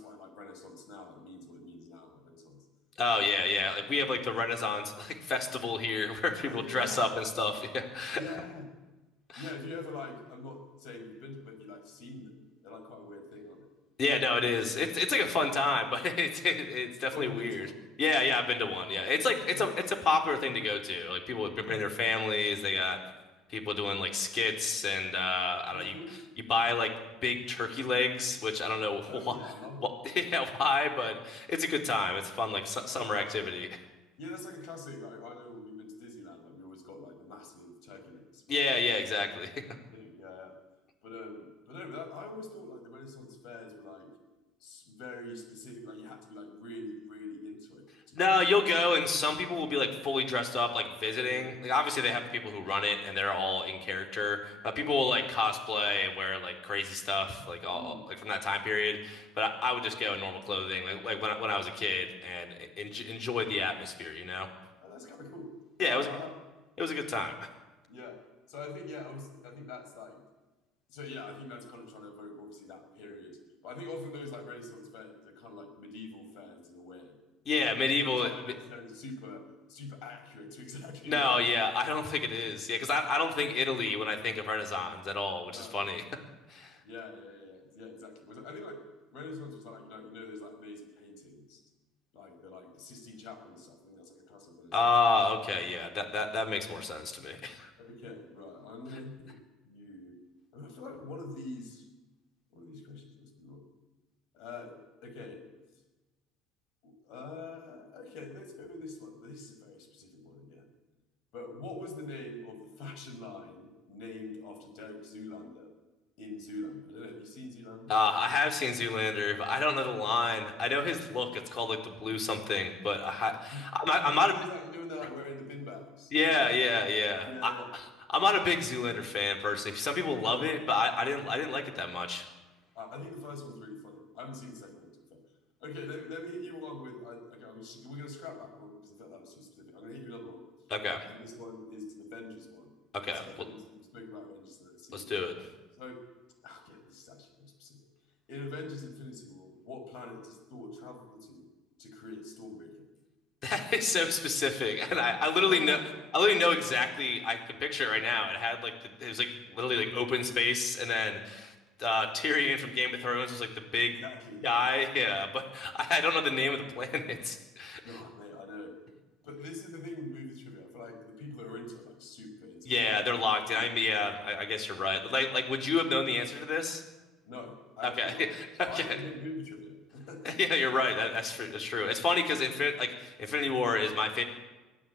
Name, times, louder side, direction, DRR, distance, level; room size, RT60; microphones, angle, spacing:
voice 1, 0.0-2.6 3.2-3.7 6.4-7.0 8.2-8.7 9.3-12.4 12.6-13.7 17.1-17.8 19.4-19.7 21.6-21.8 25.7-26.1 29.1-29.9 32.9-33.0 34.2-38.8 39.9-40.5 41.0-44.1 44.6-48.5 51.2-51.5 54.7-55.0 57.7-58.1 64.8-65.5 65.8-66.3 67.9-68.2 68.5-70.2 70.9-77.2 78.0-79.4 79.7-81.4 85.4-85.9 86.8-88.8 89.1-91.6 92.1-95.1 97.8-99.4 99.6-100.2 100.5-101.9 102.5-103.6 104.3-105.4 106.8-110.7 111.3-115.7 116.2-117.9 123.5-123.7 124.0-126.6 127.3-127.7 130.2-130.5 132.7-135.2 135.6-140.4 141.1-145.2 145.8-146.0 146.4-147.8 148.3-151.5 151.8-152.9 155.5-155.8 163.9-164.6 167.8-168.7 169.2-173.2 173.5-174.0 177.2-178.3 178.7-180.3, left 3 dB, 70° left, 7 dB, 6.4 m, -45 dB
voice 2, 3.0-8.2 9.3-9.4 14.0-17.7 18.0-23.0 23.5-25.9 26.5-26.9 27.2-29.0 30.0-33.7 38.5-39.5 48.1-64.5 65.8-66.1 66.8-67.5 77.5-78.3 81.1-86.0 86.5-86.7 94.7-97.7 117.9-124.3 126.1-127.5 128.1-132.2 140.7-141.1 142.9-143.2 144.9-145.3 153.4-155.8 156.1-161.5 161.8-164.0 164.4-167.8 172.7-176.8 177.8-178.8 180.2-184.2, left 4 dB, 35° left, 4 dB, 4.1 m, -30 dB
24.0 x 16.0 x 8.8 m, 1.1 s
cardioid pair, 140°, 0 cm